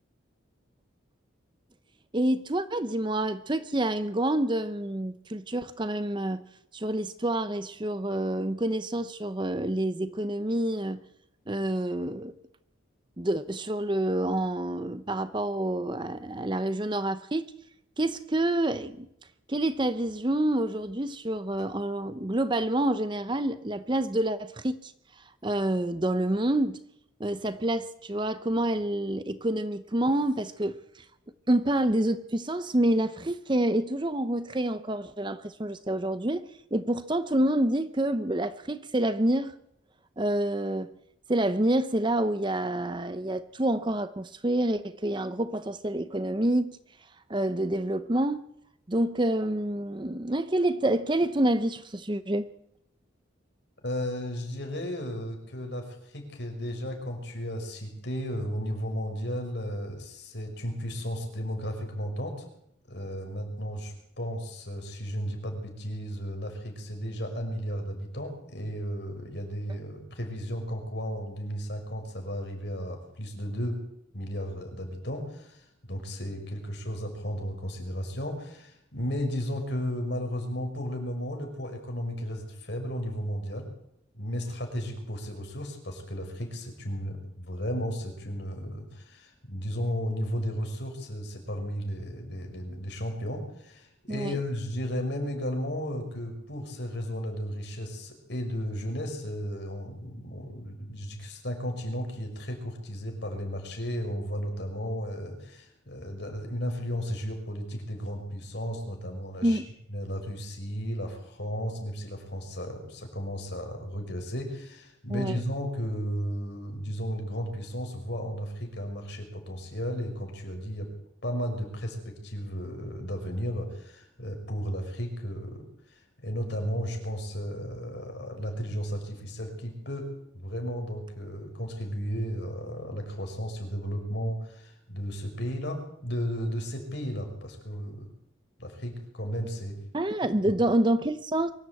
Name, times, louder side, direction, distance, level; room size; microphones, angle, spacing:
voice 1, 2.1-6.4 6.7-11.0 11.5-12.3 13.2-17.5 18.0-19.1 19.5-24.9 25.4-26.8 27.2-30.8 31.5-39.6 40.2-40.9 41.3-46.7 47.3-48.4 48.9-52.5 94.1-94.4 109.4-109.7 115.1-115.4 139.9-141.5, right 1 dB, 25° right, 0.7 m, -27 dB
voice 2, 53.8-62.4 62.9-73.8 74.1-83.7 84.1-109.6 109.9-120.9 121.2-125.6 125.9-138.1 138.6-139.8, equal, 55° left, 5.6 m, -34 dB
23.5 x 13.5 x 8.4 m
head